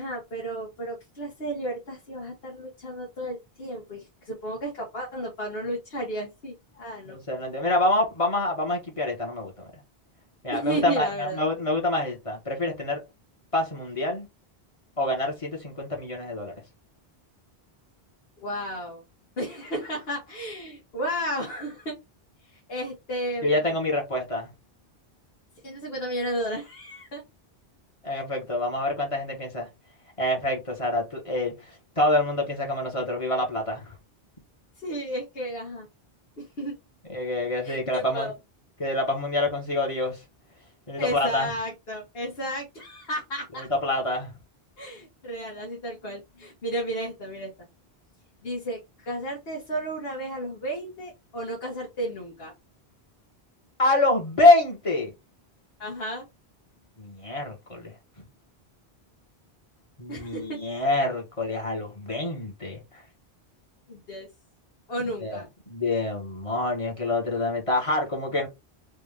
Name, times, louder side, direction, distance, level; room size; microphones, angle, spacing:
voice 1, 0.0-7.2 10.5-11.4 18.4-19.0 19.4-22.0 22.4-23.7 25.6-27.2 34.8-35.9 36.4-36.7 37.6-38.3 41.0-43.7 44.8-47.5 48.4-52.5 55.8-56.2 60.1-60.6 63.9-64.3 64.9-65.5, right 1 dB, 65° left, 1.4 m, -33 dB
voice 2, 7.1-9.7 10.4-13.0 13.5-14.3 15.0-16.5 23.4-24.5 28.0-29.7 30.2-31.7 32.0-33.9 37.1-38.3 38.8-40.2 40.9-41.5 43.6-44.3 53.8-55.1 57.0-57.9 60.0-62.8 64.9-68.5, left 2 dB, 30° left, 1.3 m, -26 dB
3.4 x 2.5 x 3.5 m
omnidirectional pair, 1.1 m